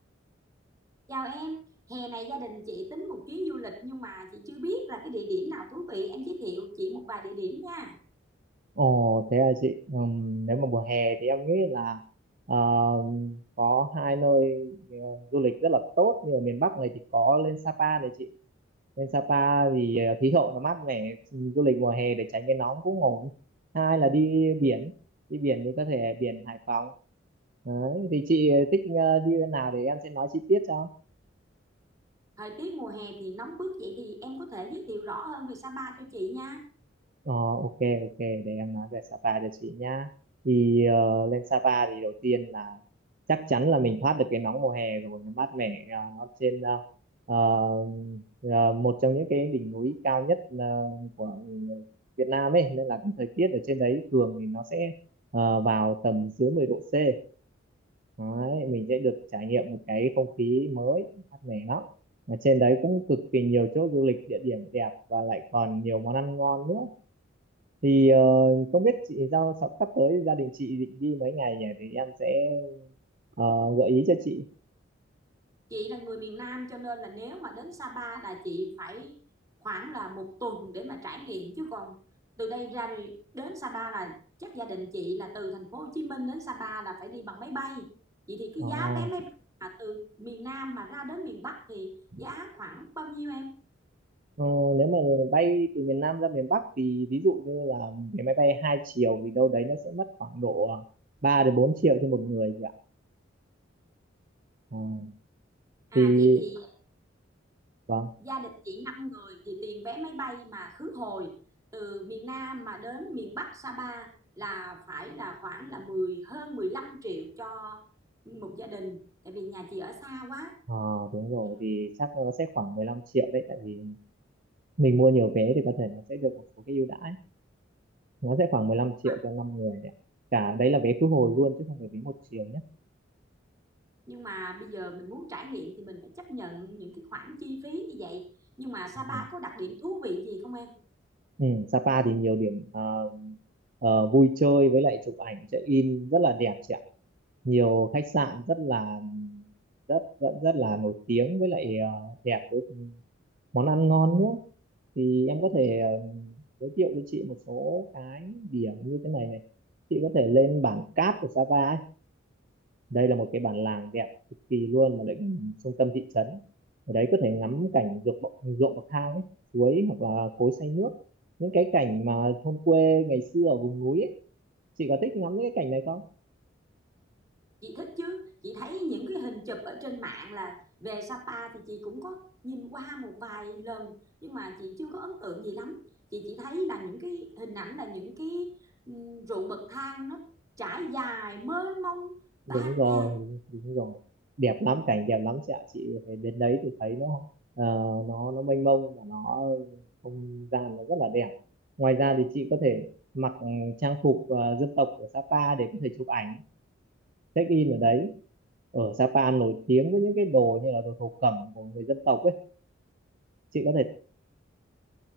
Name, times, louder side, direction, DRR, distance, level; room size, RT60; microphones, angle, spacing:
voice 1, 1.1-8.0 32.4-36.6 75.7-79.2 79.6-82.0 82.4-87.9 88.3-89.2 89.6-93.6 105.9-106.6 108.2-111.3 111.7-117.8 118.2-120.6 129.0-129.2 134.1-138.2 138.6-140.7 177.6-183.9 184.2-185.8 186.1-188.5 188.9-190.2 190.6-192.2 192.5-193.1, right 1 dB, 15° right, 2 dB, 4.6 m, -37 dB
voice 2, 8.8-12.0 12.5-18.3 19.0-23.3 23.7-24.9 25.3-26.9 27.7-30.9 37.3-40.1 40.4-42.8 43.3-46.8 47.3-51.8 52.2-54.9 55.3-57.2 58.2-61.1 61.4-61.9 62.3-66.9 67.8-72.8 73.4-74.4 88.6-89.1 94.4-100.8 101.2-102.7 104.7-105.1 105.9-106.5 107.9-108.1 120.7-124.0 124.8-127.2 128.2-129.9 130.3-132.6 139.1-139.2 141.4-143.4 143.8-146.8 147.4-149.5 149.9-152.9 153.5-154.4 155.0-156.3 156.6-159.4 159.9-161.8 162.9-164.1 164.5-166.4 166.9-169.2 169.5-170.9 171.4-174.1 174.8-176.0 192.5-193.3 193.5-194.0 194.4-197.2 197.6-199.7 200.0-201.3 201.8-202.9 203.1-206.4 207.4-208.1 208.7-212.4 213.5-213.8, right 3 dB, 45° right, 10 dB, 0.8 m, -26 dB
23.0 x 15.5 x 3.0 m, 0.39 s
head